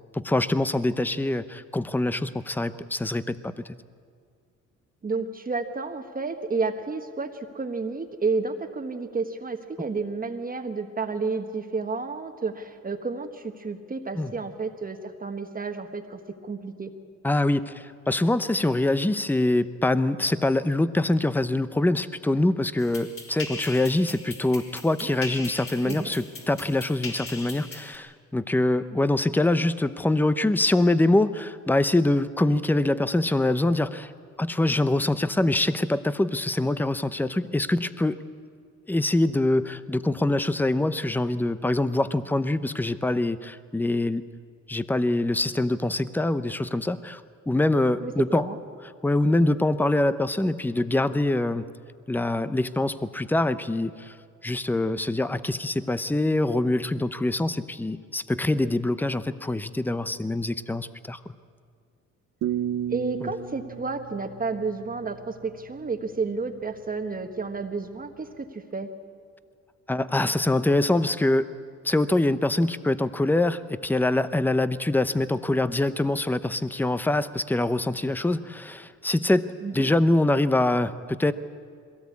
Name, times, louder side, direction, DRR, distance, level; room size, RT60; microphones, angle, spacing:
voice 1, 0.1-3.5 14.2-14.3 17.2-34.1 34.4-38.2 38.9-44.2 44.7-48.5 49.0-51.7 52.1-54.1 54.4-61.2 63.2-63.3 69.9-71.5 71.8-79.5 79.7-81.3, left 2 dB, 5° left, 13 dB, 0.7 m, -24 dB
voice 2, 5.0-16.9 25.1-25.2 25.8-26.1 48.0-48.6 62.9-68.9 79.6-79.9, right 4 dB, 30° right, 5 dB, 1.4 m, -31 dB
sound 1, 22.8-28.0, left 3 dB, 45° left, 3.9 m, -39 dB
sound 2, 62.4-65.4, right 10 dB, 65° right, 0.8 m, -32 dB
22.0 x 17.5 x 8.4 m, 2.1 s
cardioid pair, 90°, 30 cm